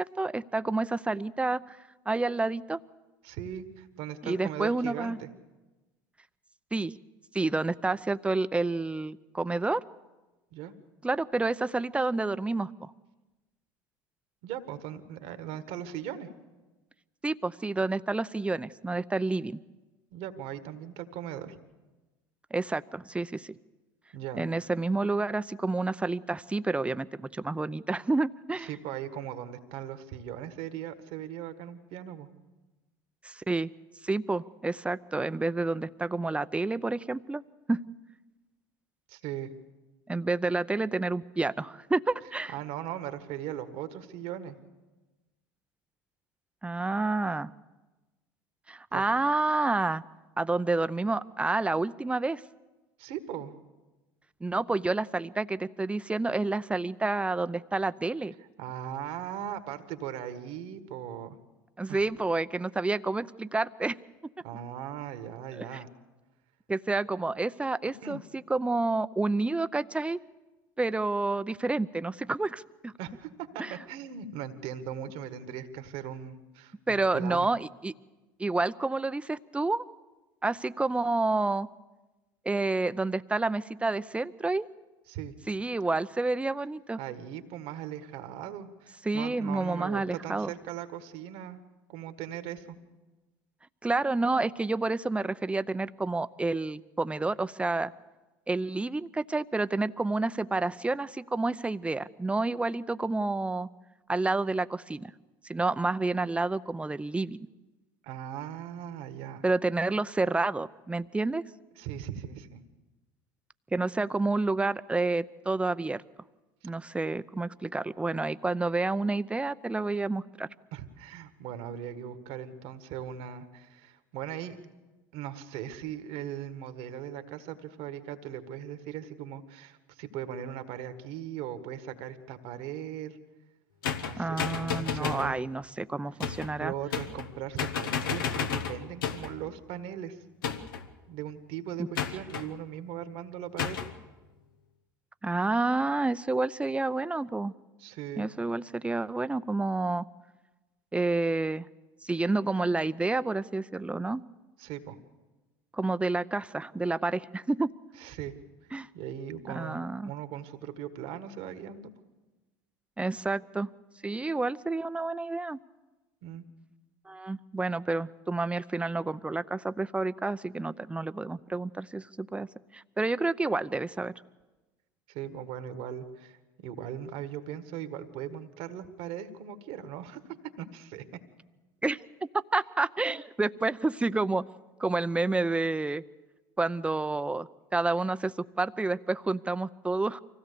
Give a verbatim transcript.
¿cierto? Está como esa salita ahí al ladito Sí, donde está y el después comedor uno va, gigante. sí, sí, donde está, ¿cierto? El, el comedor, ¿Ya? claro, pero esa salita donde dormimos, po. Ya, pues, ¿dónde, eh, dónde están los sillones? Sí, pues sí, donde están los sillones, donde está el living. Ya, pues ahí también está el comedor. Exacto, sí, sí, sí. Ya. En ese mismo lugar, así como una salita así, pero obviamente mucho más bonita. Sí, pues ahí como donde están los sillones se vería, se vería bacán un piano, pues. Sí, sí, pues, exacto. En vez de donde está como la tele, por ejemplo, Sí. en vez de la tele tener un piano. Ah, no, no, me refería a los otros sillones. Ah, Los... ah, a donde dormimos. Ah, la última vez. Sí, pues. No, pues yo la salita que te estoy diciendo es la salita donde está la tele. Ah, aparte por ahí, pues. Sí, pues que no sabía cómo explicarte. Ah, ya, ya. Que sea como esa, eso sí como unido, ¿cachai? Pero diferente, no sé cómo explicar. No entiendo mucho, me tendrías que hacer un, un Pero no, plano. i- i- igual como lo dices tú, así como eh, donde está la mesita de centro ahí, Sí, sí, igual se vería bonito. ahí, pues más alejado. No, Sí, no, no como me más gusta tan alejado. cerca a la cocina como tener eso. Claro, no, es que yo por eso me refería a tener como el comedor, o sea, el living, ¿cachai? Pero tener como una separación, así como esa idea, no igualito como al lado de la cocina, sino más bien al lado como del living, Ah, ya. pero tenerlo cerrado, ¿me entiendes? Sí, sí, sí, sí. Que no sea como un lugar eh, todo abierto. No sé cómo explicarlo. Bueno, ahí cuando vea una idea te la voy a mostrar. Bueno, habría que buscar entonces una... Bueno, ahí no sé si el modelo de la casa prefabricada tú le puedes decir así como si puede poner una pared aquí o puede sacar esta pared. No sé. Ah, no, Entonces lo, ahí no sé cómo funcionará. lo otro es comprarse, porque sí, aquí venden como los paneles de un tipo de cuestión y uno mismo va armando la pared. Ah, eso igual sería bueno, pues. Sí, Eso igual sería bueno, como eh, siguiendo como la idea, por así decirlo, ¿no? sí, po. Como de la casa, de la pared. Sí. Y ahí con, Ah, uno con su propio plano se va guiando, po. exacto. Sí, igual sería una buena idea. Mm. Mm, Bueno, pero tu mami al final no compró la casa prefabricada, así que no, te- no le podemos preguntar si eso se puede hacer. Pero yo creo que igual debe saber. Sí, pues bueno, igual, igual, a ver, yo pienso, igual puede montar las paredes como quiera, ¿no? No sé. Después, así como, como el meme de cuando cada uno hace sus partes y después juntamos todo.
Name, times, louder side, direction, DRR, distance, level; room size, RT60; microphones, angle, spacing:
voice 1, 0.0-1.8 2.1-2.8 4.2-5.2 6.7-6.9 7.3-9.8 11.0-12.9 17.2-19.6 22.5-23.6 24.3-28.7 33.2-33.7 34.0-37.4 37.7-37.8 40.1-42.6 46.6-47.5 48.7-50.0 50.4-52.4 54.4-58.3 61.8-64.0 65.5-65.8 66.7-70.2 70.8-72.9 73.6-73.7 76.9-77.9 78.4-79.8 80.4-81.7 82.4-84.7 85.5-87.0 89.0-90.5 93.8-97.9 98.5-103.7 104.1-105.1 105.4-107.4 109.4-111.4 113.7-116.0 116.6-120.5 134.2-136.7 141.8-141.9 145.2-147.5 148.2-150.0 150.9-151.7 152.0-154.2 155.7-157.7 158.7-158.9 159.5-160.1 163.0-163.7 164.0-165.6 167.1-172.5 172.7-174.1 181.8-184.4 184.8-186.0 186.6-190.2, right 3 dB, 10° right, 15 dB, 0.6 m, -29 dB
voice 2, 3.2-5.3 10.5-10.7 14.4-16.3 20.1-21.6 24.1-24.5 28.6-32.3 39.1-39.5 42.5-44.6 48.9-49.0 53.0-53.5 58.6-61.4 61.9-62.1 64.4-65.9 68.0-68.2 73.0-77.5 85.1-85.4 87.0-91.6 91.9-92.8 108.0-109.4 111.8-112.6 120.7-124.6 125.1-133.2 134.0-135.4 136.3-140.2 141.1-143.8 147.8-148.3 154.6-155.0 158.0-158.3 158.9-161.9 166.2-166.4 175.1-180.2 180.6-181.0, right 10 dB, 65° right, 10 dB, 1.6 m, -39 dB
sound 1, 133.8-135.3 136.2-136.5 136.9-137.3 137.6-139.4 140.4-140.9 142.0-142.5 143.6-143.9, left 7 dB, 85° left, 1.2 m, -32 dB
25.0 x 16.5 x 6.9 m, 1.1 s
hypercardioid pair, 75°, 11 cm